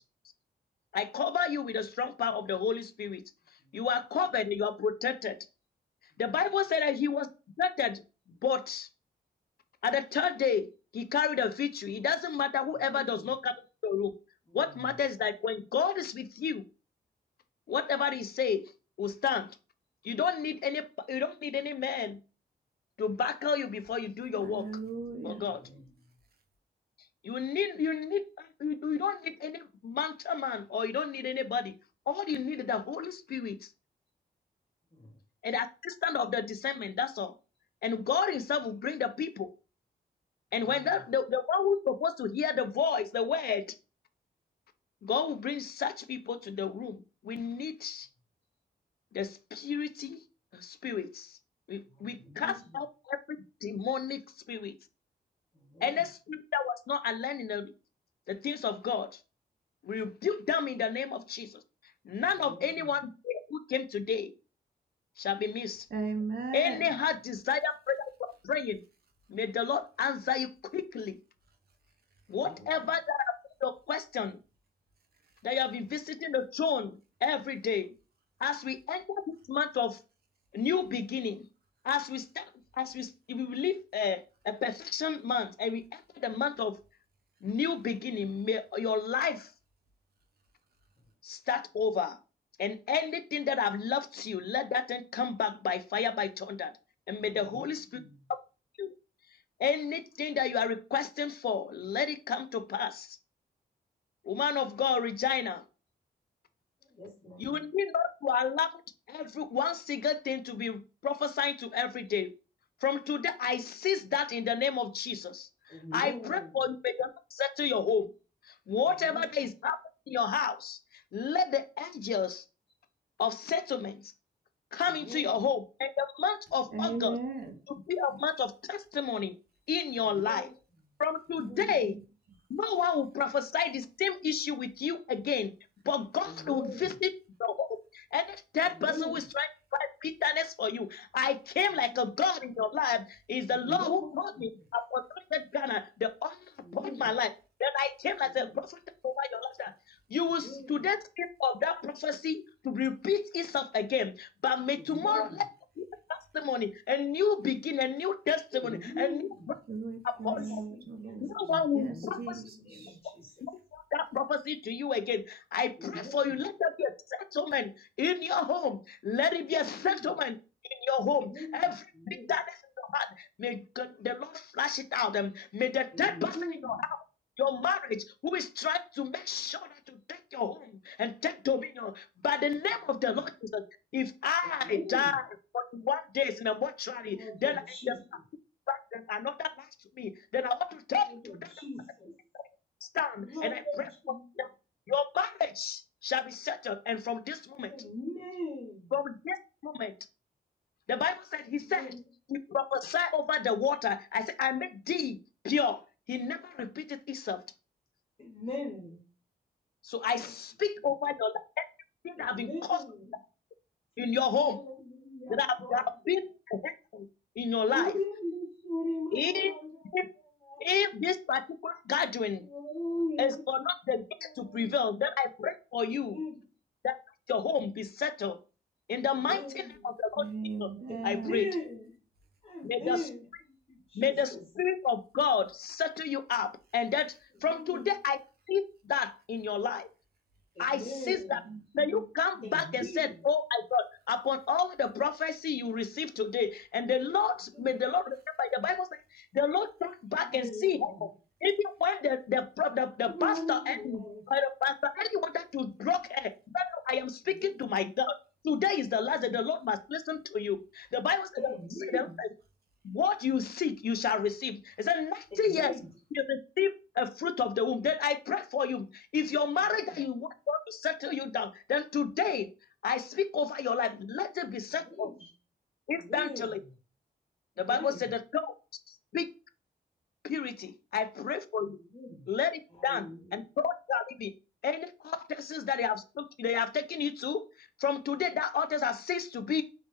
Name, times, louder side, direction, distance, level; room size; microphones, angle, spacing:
voice 1, 0.9-3.2 3.7-5.4 6.2-7.3 7.6-8.0 8.4-8.9 9.8-13.5 13.8-14.1 14.5-16.6 17.7-18.6 19.0-19.5 20.0-22.2 23.0-24.6 25.2-25.6 27.2-31.7 32.1-33.7 35.4-37.3 37.8-39.5 40.5-43.6 45.0-48.1 49.1-50.2 50.5-51.3 51.7-53.2 53.6-54.2 54.5-54.7 55.8-57.7 58.3-59.1 59.8-61.6 62.1-64.3 65.2-65.8 66.5-68.0 68.4-68.8 69.3-71.2 72.3-73.2 73.6-74.4 75.4-77.9 78.4-80.0 80.5-81.5 81.8-82.5 82.8-86.8 87.4-89.5 91.2-92.2 92.6-96.7 97.1-97.9 98.8-99.0 99.6-103.2 104.2-105.6 107.4-108.7 109.1-112.3 112.8-118.1 118.7-119.8 120.1-120.8 121.1-122.4 123.2-124.0 124.7-127.2 127.9-129.3 129.7-130.5 131.0-131.9 132.5-135.5 135.9-137.1 137.4-139.5 140.0-146.4 146.7-147.3 147.6-148.5 149.0-149.7 150.1-155.4 155.8-159.3 160.2-160.5 161.2-162.4 163.7-170.4 170.7-171.8 172.3-172.6 172.9-176.4 176.6-176.8 177.4-183.6 183.9-185.2 185.5-187.9 188.7-189.7 190.0-191.1 192.8-193.6 194.4-194.5 194.9-197.7 198.9-199.4 199.6-199.9 200.9-201.9 202.3-205.2 205.4-205.8 206.1-207.4 209.8-211.3 212.0-212.8 214.0-214.6 215.3-217.1 217.4-217.9 219.1-219.5 219.9-220.1 220.6-222.5 223.2-226.2 226.8-227.0 227.3-228.4 228.9-229.4 229.8-230.2 230.6-230.7 231.0-231.5 232.6-233.0 233.9-238.2 238.5-239.9 240.6-241.4 241.7-248.9 249.3-250.9 251.4-251.5 251.8-254.0 254.3-258.1 258.4-260.6 260.9-261.6 261.9-262.3 262.8-265.7 266.1-272.5 272.8-275.1 275.9-276.6 277.6-278.4 279.1-279.3 280.2-281.8 282.3-284.3 284.6-287.4 287.8-289.6, left 7 dB, 70° left, 0.4 m, -31 dB
voice 2, 12.9-13.3 14.6-14.9 25.4-25.9 34.9-35.1 40.5-41.0 51.9-52.7 55.5-56.1 62.4-62.9 66.9-67.0 72.4-72.9 97.3-97.7 97.9-98.1 106.8-107.6 115.7-116.5 118.9-119.4 124.9-125.4 126.7-127.1 130.0-130.5 131.5-131.9 136.2-136.9 138.8-139.2 141.8-142.0 143.3-144.4 146.6-147.1 148.2-148.5 150.2-150.8 154.8-155.4 158.5-159.5 160.1-160.4 160.7-163.3 165.8-166.4 169.8-170.1 171.1-171.7 172.0-172.3 175.9-176.8 184.4-185.2 187.0-188.0 191.1-192.1 193.2-194.4 197.7-199.0 201.6-202.1 208.2-209.0 210.2-210.3 212.2-213.1 214.3-215.9 217.6-219.8 220.4-220.6 222.4-223.4 224.2-224.7 225.9-226.4 229.1-229.9 230.9-231.9 232.4-234.4 237.3-237.9 240.5-241.5 242.4-243.2 247.6-247.8 250.1-251.1 253.1-254.2 257.2-257.7 259.1-259.4 261.4-262.2 265.3-265.9 269.6-270.0 274.8-275.3 275.9-276.7 277.6-278.1 281.8-282.3 282.7-283.4, left 2 dB, 35° left, 1.3 m, -41 dB
voice 3, 24.3-25.5 65.9-66.9 126.7-127.5 131.4-132.0 159.7-161.4 161.7-163.0 230.2-231.5 241.4-242.1, right 4 dB, 70° right, 0.7 m, -38 dB
3.3 x 2.8 x 3.2 m
wide cardioid pair, 120°, 17 cm